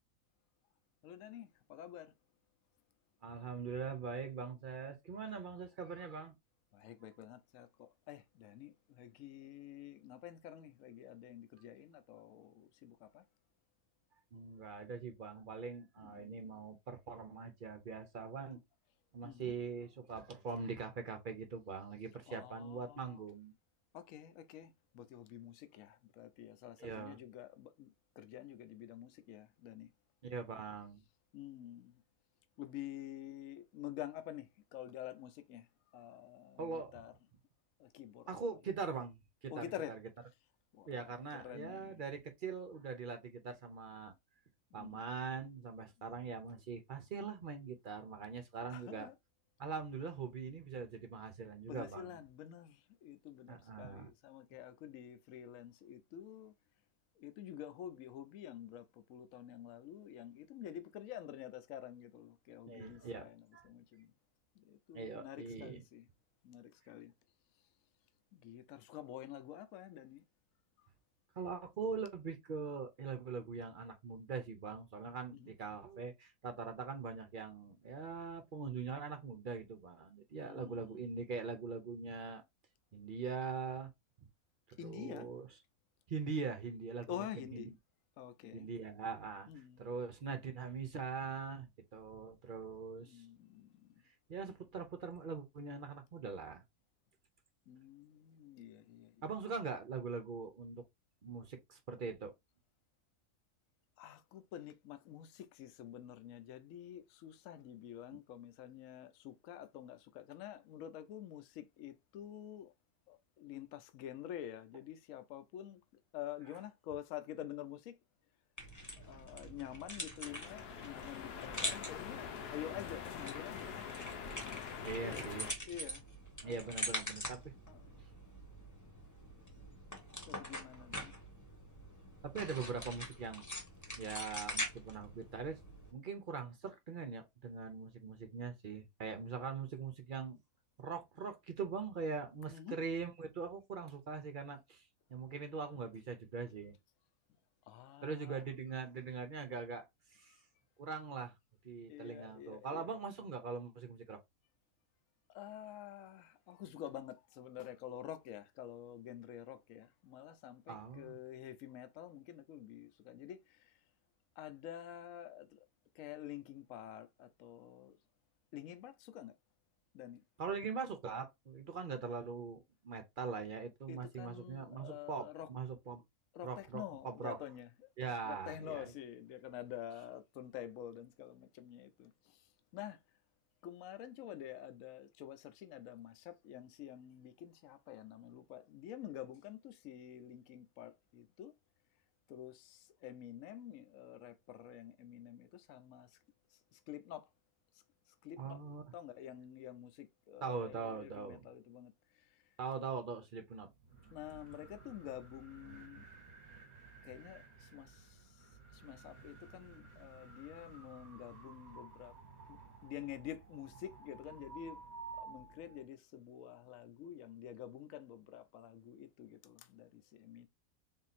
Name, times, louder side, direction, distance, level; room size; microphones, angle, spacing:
voice 1, 1.0-2.1 6.7-13.2 16.0-16.6 19.2-19.5 22.3-23.2 23.9-29.9 31.3-32.0 32.6-35.7 35.9-37.1 37.8-38.3 39.5-40.0 40.7-41.1 41.4-42.0 44.7-45.1 48.7-49.1 51.7-56.5 57.2-64.1 64.6-66.1 66.4-67.1 68.3-70.2 75.3-75.5 80.4-81.2 84.8-85.3 87.1-87.7 88.2-88.7 89.5-89.8 93.0-94.0 97.7-99.3 104.0-112.7 113.1-115.8 116.1-118.0 119.0-123.9 125.0-125.3 125.6-126.0 126.4-127.2 127.7-127.9 130.3-131.2 142.5-142.8 147.7-148.4 150.3-150.4 151.9-152.9 155.3-163.8 164.4-165.6 166.0-168.0 168.5-169.4 169.9-170.2 173.9-175.5 176.3-177.7 178.2-182.5 182.7-183.0 183.6-191.5 192.3-196.2 196.7-197.3 198.2-198.6 198.9-201.9 202.2-202.4 204.1-206.1 207.0-208.4 208.7-212.1 212.5-214.8 215.2-220.5, left 11 dB, 70° left, 0.9 m, -49 dB
voice 2, 3.2-6.3 14.3-18.6 19.1-23.5 26.8-27.2 30.2-31.0 36.6-37.0 38.3-40.0 40.9-44.1 44.7-49.1 49.6-52.2 53.5-54.1 62.7-63.6 64.9-65.8 71.4-82.4 82.9-83.9 84.7-85.5 86.1-87.6 88.5-93.2 94.3-96.6 99.2-100.8 101.2-102.3 124.8-125.5 126.4-127.5 132.2-133.5 133.9-135.6 135.9-140.4 140.8-144.8 145.1-146.8 148.0-149.9 150.1-150.3 150.8-151.3 151.6-154.2 160.7-161.2 170.4-176.0 176.4-177.4 178.0-178.9 198.4-198.9 200.4-201.5 202.6-203.7, right 5 dB, 60° right, 0.5 m, -42 dB
sound 1, 118.6-135.9, equal, 15° left, 0.9 m, -45 dB
sound 2, 120.2-125.5, left 7 dB, 90° left, 1.3 m, -45 dB
sound 3, 203.7-215.9, right 4 dB, 30° right, 0.9 m, -54 dB
3.7 x 2.6 x 4.1 m
omnidirectional pair, 1.7 m